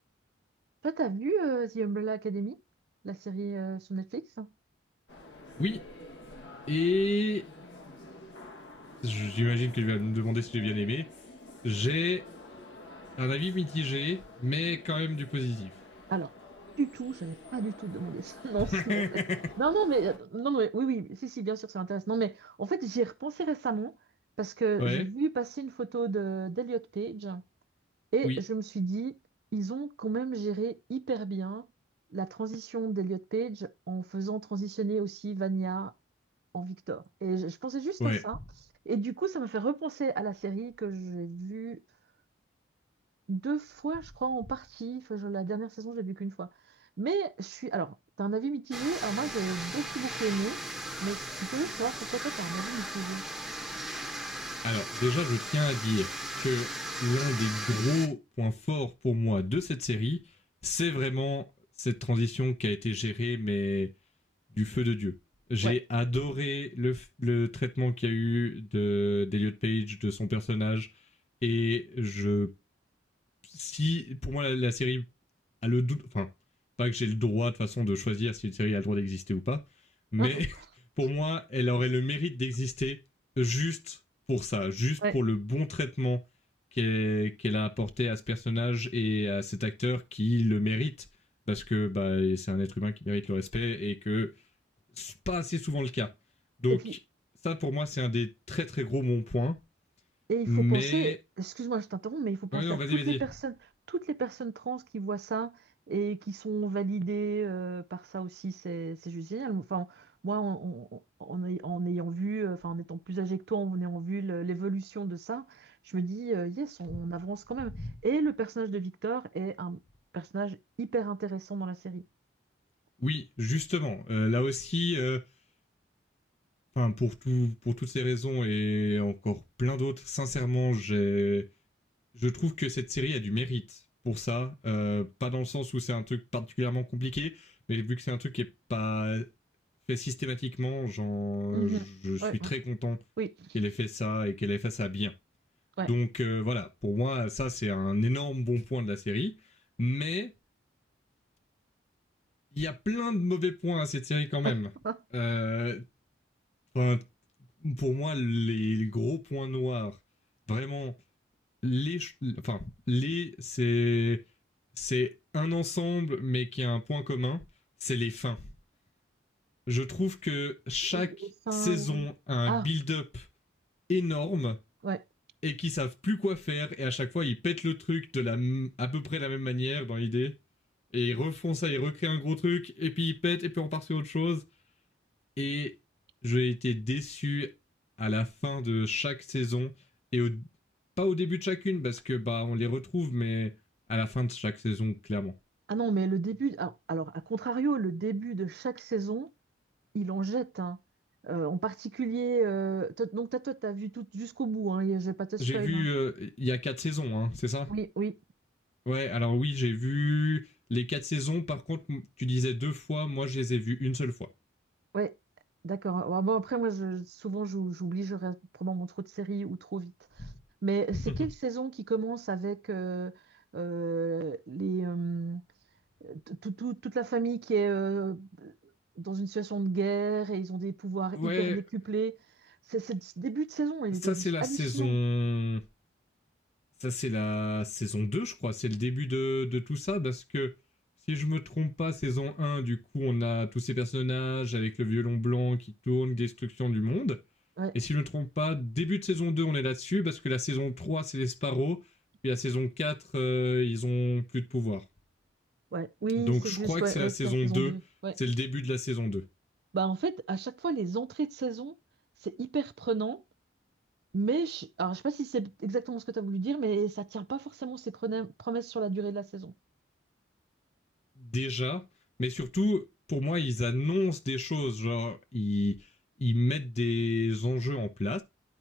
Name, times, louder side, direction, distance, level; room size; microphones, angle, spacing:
voice 1, 0.8-2.6 3.0-4.5 16.1-16.3 16.8-19.0 19.6-23.9 24.4-27.4 28.1-29.1 29.5-31.7 32.1-35.9 36.5-38.4 38.9-41.8 43.3-46.5 47.0-50.6 51.0-53.2 65.6-65.7 80.2-80.4 85.0-85.1 96.7-96.9 100.3-103.6 103.9-105.6 105.9-117.8 118.0-119.8 120.1-122.0 141.5-141.8 142.2-142.5 143.2-143.5 145.8-145.9 154.4-154.5 154.8-155.0 170.9-172.1 172.5-172.7 174.8-175.0 195.7-199.3 199.9-200.8 201.2-205.9 207.7-208.2 214.9-215.1 215.6-219.9 220.6-223.1 223.5-225.4 226.0-228.5 229.0-232.2 232.7-235.0 247.6-247.7 255.7-258.1 259.7-261.7 262.2-263.2 264.1-269.5, right 4 dB, 55° right, 0.4 m, -32 dB
sound 1, 5.1-20.2, left 2 dB, 80° left, 1.8 m, -48 dB
voice 2, 6.7-7.4 9.0-11.1 11.6-12.2 13.2-15.7 18.7-19.4 24.8-25.1 28.2-28.4 38.0-38.2 54.6-56.1 56.4-56.7 57.0-60.2 60.6-61.5 61.8-63.9 64.5-65.1 65.5-70.9 71.4-72.5 73.5-75.0 75.6-76.3 76.8-79.6 80.1-80.5 81.0-83.0 83.4-84.0 84.3-86.2 86.7-90.9 91.5-94.3 95.0-96.1 96.6-96.8 97.4-99.6 100.5-101.2 102.5-103.2 117.8-117.9 123.0-125.2 126.8-131.5 132.1-133.8 134.0-139.3 139.9-143.0 143.5-145.1 145.9-149.4 149.8-150.3 152.5-154.7 155.1-155.8 156.7-157.0 157.6-160.0 160.5-160.9 161.6-164.2 164.8-167.4 167.8-168.5 169.7-171.1 171.5-173.3 173.9-174.6 175.4-180.4 180.9-184.4 185.4-185.7 186.2-187.5 188.0-189.7 190.1-190.5 191.0-193.5 193.9-195.3 205.4-207.7 208.9-210.4 210.7-214.3 220.9-221.3 231.2-231.6 234.0-235.6 236.8-240.5 241.1-247.2 247.7-251.8 252.2-254.8 256.2-257.7 258.2-259.2 271.2-271.8 272.2-275.8 276.2-278.2, left 2 dB, 35° left, 0.7 m, -30 dB
sound 2, 48.7-58.1, right 1 dB, ahead, 1.0 m, -37 dB
11.0 x 4.7 x 2.8 m
head